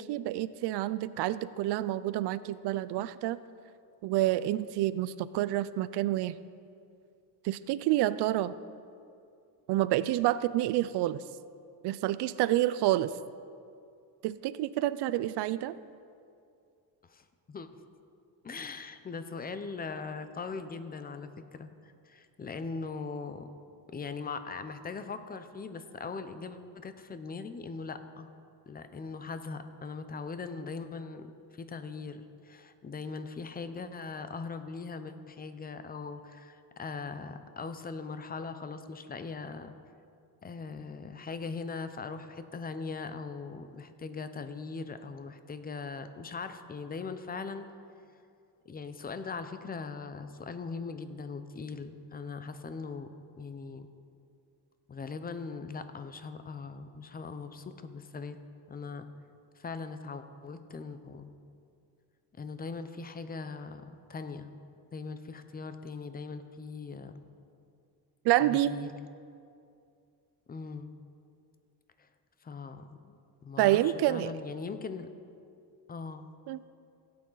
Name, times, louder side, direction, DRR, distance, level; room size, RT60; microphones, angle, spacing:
voice 1, 0.0-3.4 4.0-6.4 7.4-8.5 9.7-11.2 11.8-13.1 14.2-15.8 68.2-68.7 73.6-74.4 76.5-76.6, right 14 dB, 70° right, 16 dB, 0.5 m, -28 dB
voice 2, 17.1-17.7 18.4-23.5 23.9-28.3 28.7-31.3 31.5-39.7 40.4-47.7 48.7-53.1 53.4-53.9 54.9-58.4 58.7-59.1 59.6-61.3 62.4-64.5 64.9-67.2 68.4-69.1 70.5-70.9 72.4-75.1 75.9-76.3, left 4 dB, 20° left, 10 dB, 0.6 m, -40 dB
16.5 x 8.8 x 3.9 m, 2.4 s
cardioid pair, 135°, 42 cm